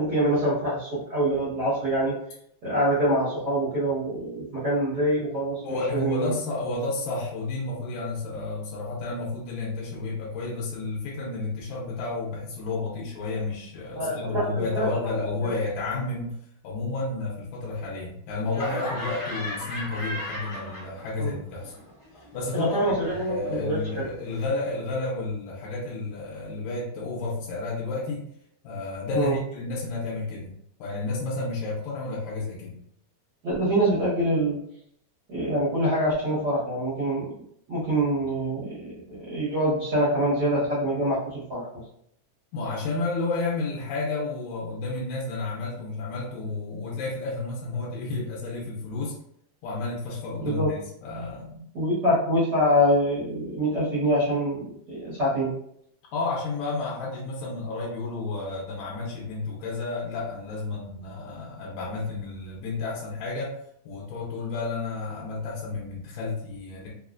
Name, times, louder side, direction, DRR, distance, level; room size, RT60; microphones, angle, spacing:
voice 1, 0.0-2.2 2.6-5.6 5.9-6.3 13.9-14.9 21.2-21.4 22.5-24.1 29.1-29.4 33.4-34.6 35.3-37.3 37.7-41.7 50.4-50.7 51.7-55.5, equal, 70° right, -9 dB, 0.9 m, -25 dB
voice 2, 5.6-16.4 16.6-21.7 22.2-28.3 28.6-30.5 30.8-32.8 42.5-49.2 49.6-51.6 56.1-63.6 63.9-66.9, left 3 dB, 75° left, -4 dB, 1.9 m, -31 dB
Laughter, 18.5-21.3 21.6-24.5, left 1 dB, 60° left, 0.8 m, -37 dB
4.8 x 2.0 x 2.4 m, 0.71 s
omnidirectional pair, 3.5 m